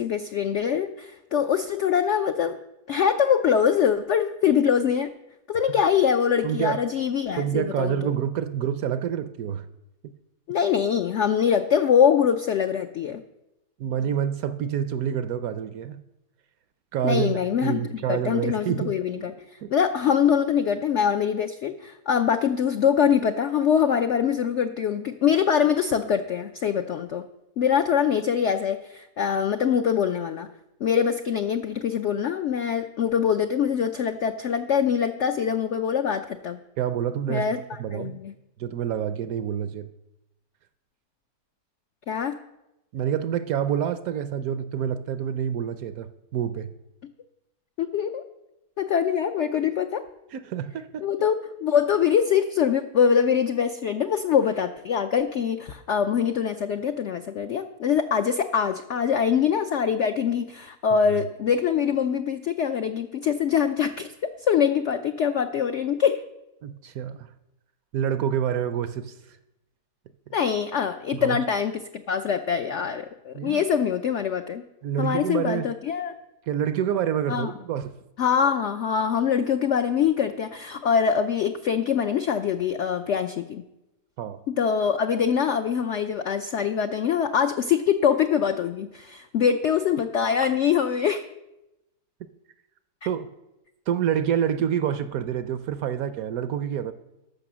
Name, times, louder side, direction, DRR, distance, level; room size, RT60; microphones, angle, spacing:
voice 1, 0.0-2.6 2.9-5.1 5.5-8.1 10.5-13.2 17.0-19.3 19.7-27.2 27.6-30.5 30.8-36.6 37.3-38.3 42.1-42.4 47.8-48.2 48.8-50.0 51.0-64.1 64.4-66.2 70.3-74.6 75.0-76.1 77.3-77.5 78.2-83.6 84.5-91.3, left 7 dB, 75° left, 7 dB, 0.6 m, -24 dB
voice 2, 6.4-6.8 7.4-9.7 13.8-16.0 16.9-19.0 19.6-19.7 36.8-37.4 37.8-38.2 38.6-39.9 42.9-46.7 50.3-51.1 60.9-61.0 66.6-67.3 67.9-69.4 71.1-71.4 73.3-73.6 74.8-75.7 76.5-77.9 84.2-84.4 93.1-93.3 93.9-96.9, right 9 dB, 70° right, 12 dB, 0.9 m, -27 dB
13.5 x 6.2 x 6.1 m, 0.92 s
omnidirectional pair, 1.8 m